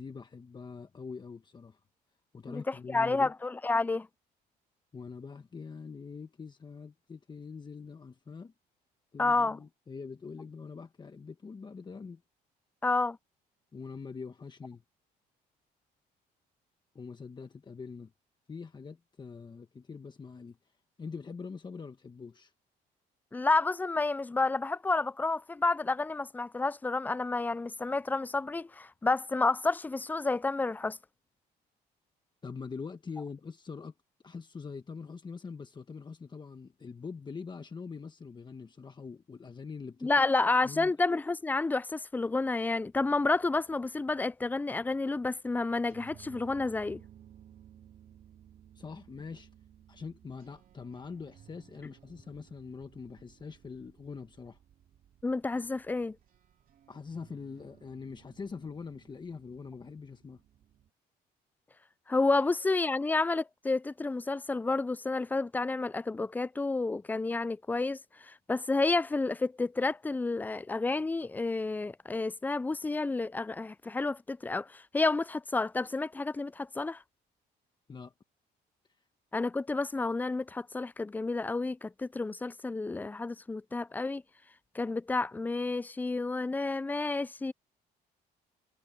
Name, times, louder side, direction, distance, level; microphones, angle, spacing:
voice 1, 0.0-1.8 2.3-3.3 4.9-8.5 9.1-12.2 13.7-14.8 16.9-18.1 18.5-20.6 21.0-22.5 32.4-33.9 34.2-40.1 40.6-40.9 48.7-49.5 49.9-54.6 56.9-60.4 77.9-78.1, left 5 dB, 25° left, 1.4 m, -44 dB
voice 2, 2.5-4.1 9.2-9.6 12.8-13.2 23.3-31.0 40.0-47.0 55.2-56.2 62.1-77.0 79.3-84.2 84.7-87.5, left 3 dB, 10° left, 0.4 m, -30 dB
sound 1, 45.9-60.9, right 10 dB, 55° right, 2.5 m, -58 dB
cardioid pair, 110°, 17 cm